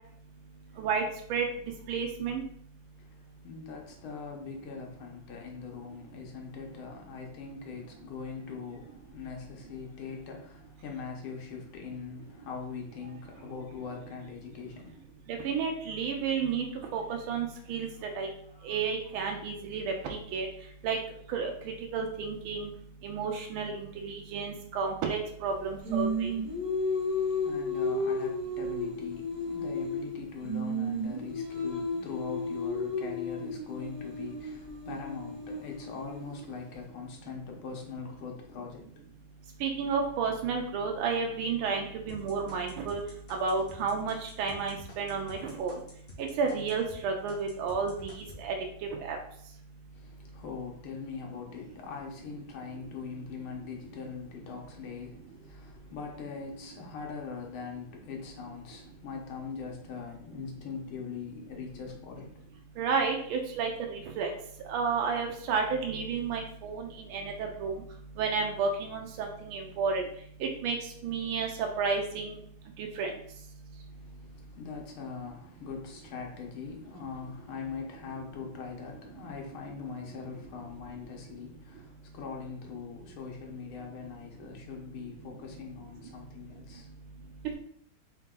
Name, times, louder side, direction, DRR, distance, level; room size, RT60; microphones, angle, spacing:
voice 1, 1.9-2.4 15.4-16.6 16.9-17.9 18.2-18.3 18.6-20.5 20.8-21.0 21.3-21.5 21.9-22.7 23.0-26.3 39.6-43.0 43.4-45.7 46.2-48.5 49.0-49.2 62.8-64.3 64.7-67.7 68.2-70.0 70.4-70.8 71.0-72.4 72.8-73.1, right 5 dB, 85° right, 2 dB, 1.5 m, -31 dB
voice 2, 3.0-15.0 27.4-38.9 49.9-62.4 74.0-86.9, left 5 dB, 85° left, 0 dB, 1.8 m, -42 dB
Singing, 25.8-30.2 30.4-36.4, left 1 dB, 55° right, 1.9 m, -33 dB
sound 1, 42.1-47.0 47.3-48.4, left 2 dB, 50° left, 1.0 m, -50 dB
4.4 x 2.9 x 3.7 m, 0.64 s
omnidirectional pair, 2.2 m